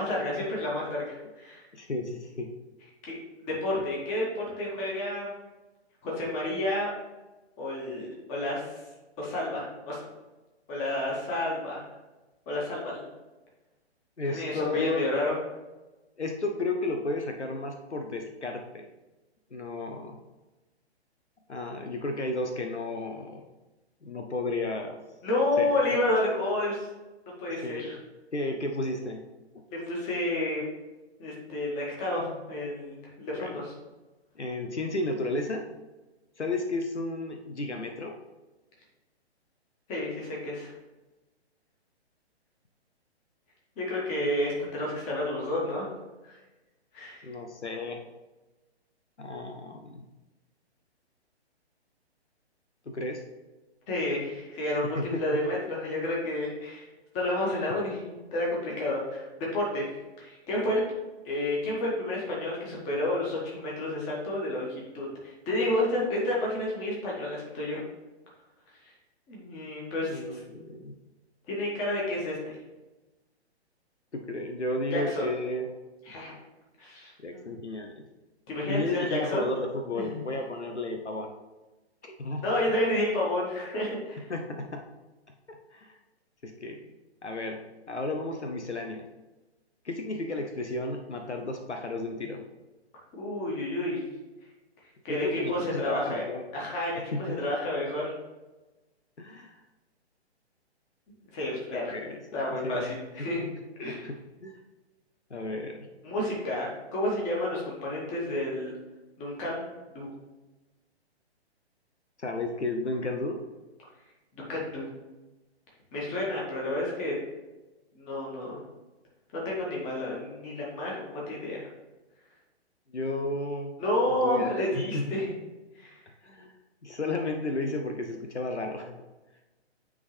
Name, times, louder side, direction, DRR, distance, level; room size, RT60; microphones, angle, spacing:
voice 1, 0.0-1.7 3.0-3.1 3.4-5.3 6.0-6.9 7.6-8.8 9.2-10.0 10.7-11.8 12.5-13.0 14.3-15.3 25.2-26.9 27.4-28.0 29.7-30.6 31.2-33.7 39.9-40.7 43.8-45.9 46.2-46.4 46.9-47.4 53.9-56.8 57.1-59.3 59.5-59.8 60.2-60.8 61.3-67.8 68.8-68.9 69.3-70.4 71.5-72.6 74.9-75.3 76.1-76.3 76.8-77.4 78.5-79.4 79.9-80.2 82.4-84.3 93.2-94.0 95.0-96.2 96.5-98.1 101.3-101.9 102.3-102.9 103.1-103.5 103.8-104.1 106.0-108.7 109.2-109.7 109.9-110.1 114.5-114.9 115.9-117.1 117.9-118.6 119.3-121.7 123.8-125.4 125.8-126.0, left 1 dB, 20° left, -4 dB, 1.9 m, -30 dB
voice 2, 1.7-2.5 14.2-15.1 16.2-18.9 19.5-20.2 21.5-23.4 24.0-25.0 25.6-25.9 27.5-28.0 28.3-29.2 29.5-29.6 33.4-33.6 34.4-35.7 36.4-38.2 47.2-48.0 49.2-50.0 52.9-53.2 54.7-55.2 70.1-70.9 74.1-75.7 77.2-78.1 78.7-81.3 82.0-82.4 84.3-84.8 85.5-85.9 86.4-86.8 87.2-89.1 89.8-92.4 95.1-96.4 97.1-97.2 99.2-99.6 101.7-103.0 103.9-104.2 104.4-104.6 105.3-105.9 112.2-113.4 122.9-123.7 124.1-125.0 126.2-126.5 126.8-128.9, left 2 dB, 85° left, 4 dB, 0.9 m, -33 dB
9.4 x 3.8 x 3.3 m, 1.1 s
figure-of-eight pair, 130°, 33 cm